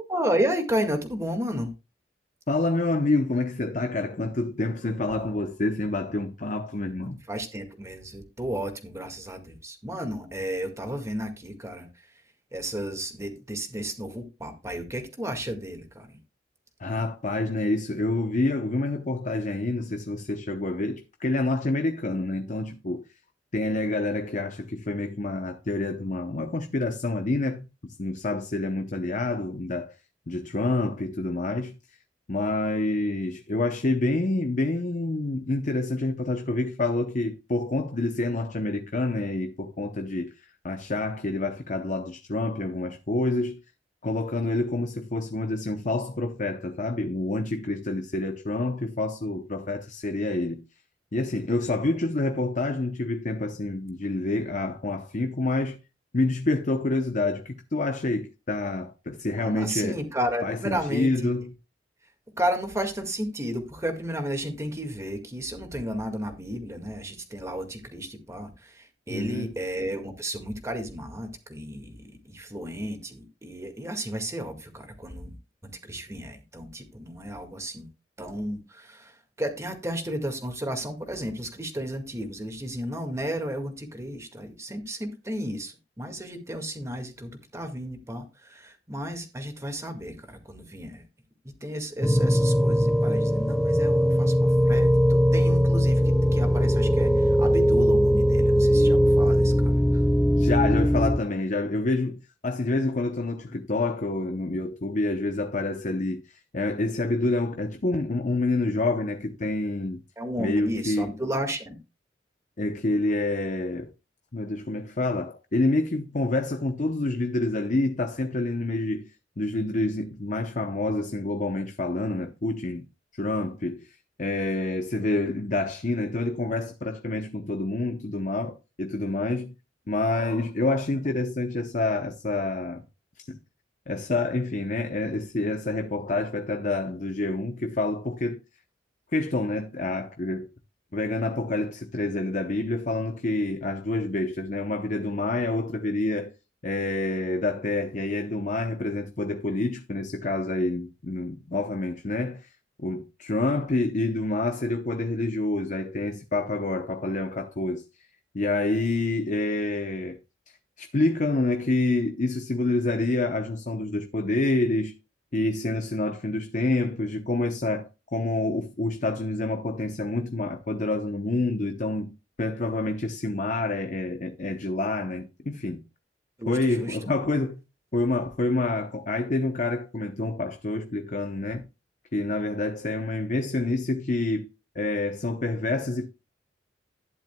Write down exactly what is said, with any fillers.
Ó, e aí, Kainan, tudo bom, mano? Fala, meu amigo, como é que você tá, cara? Quanto tempo sem falar com você, sem bater um papo, meu irmão? Faz tempo mesmo. Eu tô ótimo, graças a Deus. Mano, é, eu tava vendo aqui, cara, essas de- desse, desse novo Papa aí. O que é que tu acha dele, cara? Rapaz, né, isso, eu vi, eu vi uma reportagem aí, não sei se você chegou a ver, tipo, porque ele é norte-americano, né? Então, tipo, tem ali a galera que acha que foi meio que uma teoria de uma, uma conspiração ali, né? Você não sabe se ele é muito aliado da, de Trump e tudo mais. Mas eu achei bem, bem interessante a reportagem que eu vi que falou que por conta dele ser norte-americano, né, e por conta de achar que ele vai ficar do lado de Trump em algumas coisas, colocando ele como se fosse, vamos dizer assim, um falso profeta, sabe? O anticristo ali seria Trump e o falso profeta seria ele. E assim, eu só vi o título da reportagem, não tive tempo assim de ler a, com afinco, mas me despertou a curiosidade. O que que tu acha aí que tá, se Mano, realmente assim, é, cara, faz primeiramente, sentido? o cara não faz tanto sentido, porque primeiramente a gente tem que ver que, se eu não tô enganado na Bíblia, né, a gente tem lá o anticristo e pá, ele Uhum. é uma pessoa muito carismática e influente, e, e assim vai ser óbvio, cara, quando o anticristo vier. Então, tipo, não é algo assim tão. Porque tem até a história da conspiração, por exemplo, os cristãos antigos, eles diziam, não, Nero é o anticristo, aí sempre, sempre tem isso. Mas a gente tem os sinais e tudo que tá vindo e pá. Mas a gente vai saber, cara, quando vier. E tem esse- esse- essas coisas, e para dizer, não, mas eu, eu faço uma frete. Então, tem um, inclusive, que, que aparece, acho que é Abdullah o nome dele. Eu não sei se já ouviu falar desse cara. Já, já ouvi falar também. Já, eu vejo, assim, de vez em quando eu tô no TikTok ou no YouTube, e às vezes aparece ali. É, esse Abdul é, um- é tipo um, um um menino jovem, né, que tem É um homem, meio isso, que. Abdullah Hashem. É que ele é. Meu Deus, como é que fala? Ele meio que conversa com todos os líderes ali, tá sempre ali no meio de, dos líderes mais famosos, assim, globalmente falando, né? Putin, Trump, é, você vê da China, então ele conversa praticamente com todo mundo, tudo mal e tudo mais. Mas eu achei interessante essa, essa essa, enfim, né, é- esse, essa reportagem vai até da, do G um que fala porque questão, né, a, pegando Apocalipse treze ali da Bíblia, falando que as duas bestas, né, uma viria do mar e a outra viria é, da terra, e aí é do mar representa o poder político, nesse caso aí, no- novamente, né, o Trump e do mar seria o poder religioso, aí tem esse Papa agora, Papa Leão quatorze, e aí é, explicando, né, que isso simbolizaria a junção dos dois poderes e sendo sinal de fim dos tempos, de como essa, como o, os Estados Unidos é uma potência muito mais poderosa no mundo, então é, provavelmente esse mar é, é, é é de lá, né? Enfim, Justo, foi justo. uma coisa, foi uma, foi uma. Aí teve um cara que comentou, um pastor explicando, né, que na verdade isso aí é uma invencionice que é, são perversas e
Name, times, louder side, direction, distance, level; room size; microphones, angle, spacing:
voice 1, 0.0-1.7 5.1-5.3 7.3-12.1 12.5-16.2 59.4-61.3 62.4-75.3 75.6-77.9 78.2-91.0 91.4-99.7 110.2-111.8 176.4-177.0, equal, 15° right, 1.9 m, -33 dB
voice 2, 2.5-7.2 16.8-23.0 23.5-30.0 30.3-32.0 32.3-43.6 44.0-50.6 51.1-55.8 56.1-60.0 60.4-61.5 69.1-69.5 100.3-110.0 110.4-111.1 112.6-113.9 114.3-119.1 119.4-122.8 123.1-129.5 129.9-132.8 133.2-133.4 133.9-138.4 139.1-140.5 140.9-146.3 146.6-152.5 152.8-157.9 158.3-160.2 160.8-165.0 165.3-175.8 176.5-177.6 177.9-181.7 182.1-184.5 184.7-186.1, left 2 dB, 45° left, 0.8 m, -27 dB
Resonant Metallic Drone, 92.0-101.2, equal, ahead, 0.6 m, -20 dB
12.0 x 10.5 x 2.3 m
head